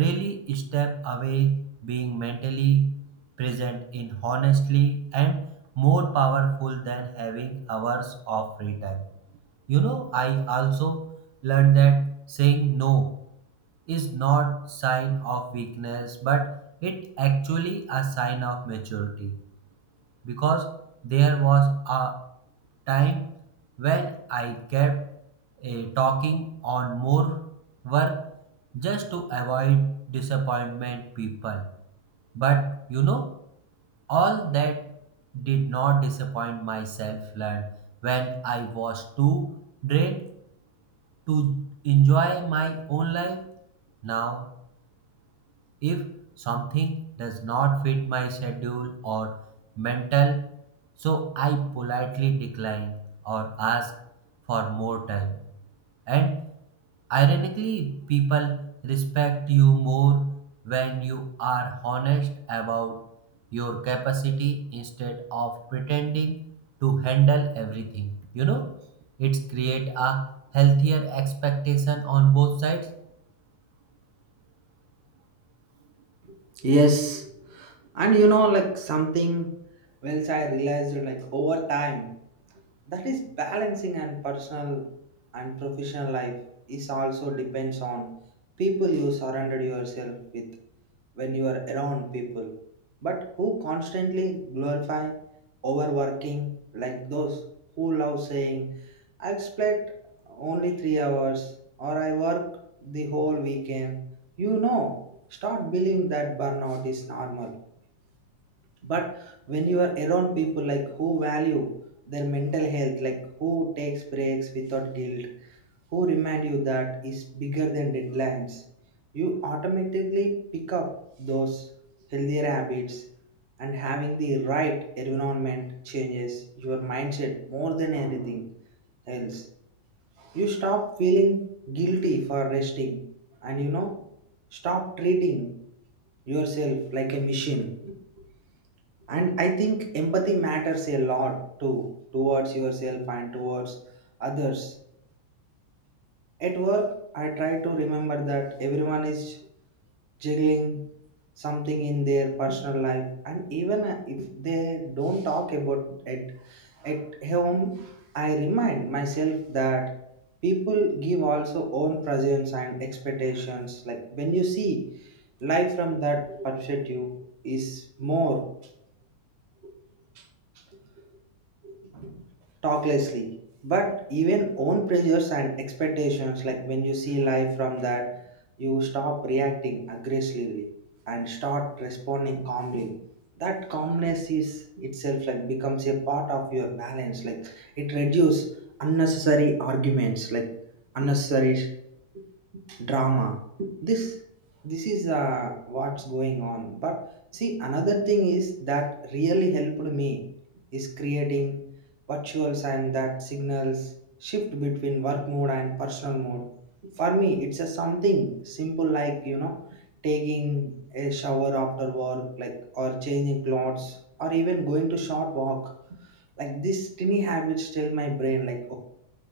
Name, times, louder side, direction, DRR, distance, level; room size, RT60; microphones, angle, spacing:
voice 1, 0.0-2.9 3.4-5.4 5.8-9.1 9.7-11.0 11.4-13.1 13.9-19.4 20.2-20.7 21.0-22.2 22.9-23.3 23.8-25.1 25.6-27.4 27.8-28.2 28.7-31.7 32.4-33.3 34.1-34.9 35.3-37.7 38.0-39.5 39.8-40.2 41.3-43.4 44.0-44.5 45.8-46.1 46.4-49.4 49.8-50.5 51.0-53.0 53.3-53.9 54.5-55.4 56.1-56.4 57.1-60.4 60.6-63.0 63.5-66.4 66.8-68.7 69.2-70.3 70.5-72.9, right 8 dB, 80° right, 6 dB, 2.3 m, -24 dB
voice 2, 76.6-79.5 80.0-82.1 82.9-84.8 85.3-86.4 86.7-88.1 88.6-90.5 91.2-92.5 93.0-95.1 95.6-97.4 97.8-98.7 99.2-99.8 100.3-101.5 101.8-102.4 102.8-104.0 104.4-105.0 105.4-107.5 108.8-111.7 112.1-115.3 115.9-118.6 119.1-120.9 121.2-121.7 122.1-123.0 123.6-128.4 129.1-129.4 130.2-133.0 133.4-133.9 134.6-135.5 136.3-138.0 139.1-141.9 142.1-143.7 144.2-144.7 146.4-146.9 147.1-149.4 150.2-150.9 151.4-156.2 156.5-159.9 160.4-164.8 165.4-167.1 167.4-168.4 170.2-170.3 171.6-172.1 172.6-173.3 173.6-178.1 178.6-180.7 181.1-183.0 183.4-188.4 188.8-190.4 190.9-191.7 192.1-192.2 192.7-194.2 194.6-197.0 197.3-200.2 200.7-201.6 202.1-203.9 204.2-206.5 207.0-209.5 210.0-215.6 215.9-216.0 216.4-218.7, right 2 dB, 45° right, 3 dB, 0.8 m, -26 dB
10.0 x 4.9 x 4.3 m, 0.76 s
omnidirectional pair, 3.3 m